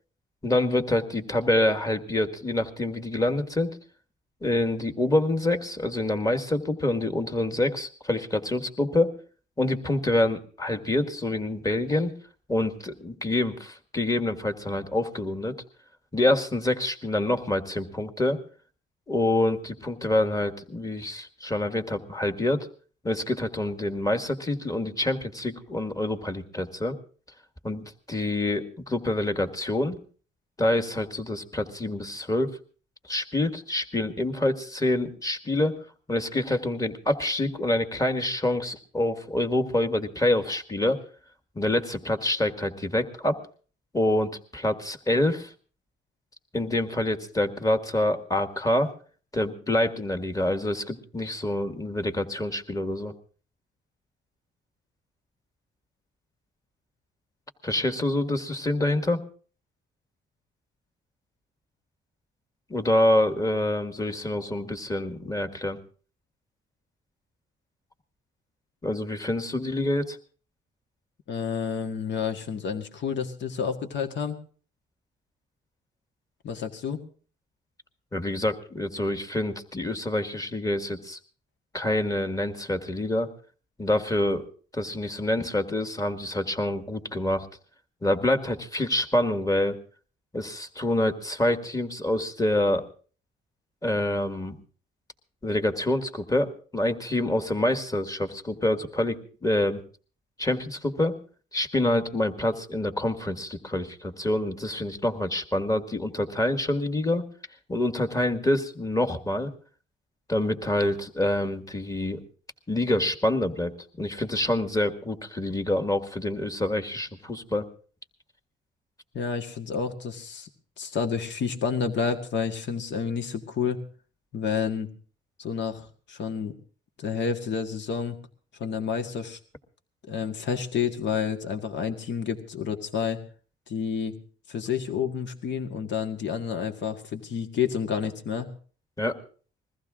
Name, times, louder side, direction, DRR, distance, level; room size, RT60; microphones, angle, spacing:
voice 1, 0.4-3.8 4.4-9.2 9.6-12.1 12.5-15.5 16.1-18.4 19.1-22.7 23.0-27.0 27.6-30.0 30.6-32.6 33.1-35.8 36.1-41.0 41.6-43.4 43.9-45.5 46.5-48.9 49.3-53.1 57.6-59.2 62.7-65.8 68.8-70.2 78.1-81.2 81.7-83.3 83.8-84.5 84.7-87.5 88.0-89.8 90.3-92.8 93.8-94.6 95.4-99.2 99.4-99.8 100.4-101.2 101.5-107.2 107.7-109.5 110.3-112.2 112.7-117.7 139.0-139.2, left 1 dB, 15° left, 7 dB, 1.9 m, -26 dB
voice 2, 71.3-74.3 76.4-77.0 119.1-120.5 120.8-123.8 124.3-124.9 125.4-126.5 127.0-128.2 128.6-129.4 130.1-133.2 133.7-134.2 134.5-138.5, left 6 dB, 65° left, 6 dB, 1.9 m, -29 dB
21.5 x 14.5 x 3.7 m, 0.40 s
cardioid pair, 90°, 20 cm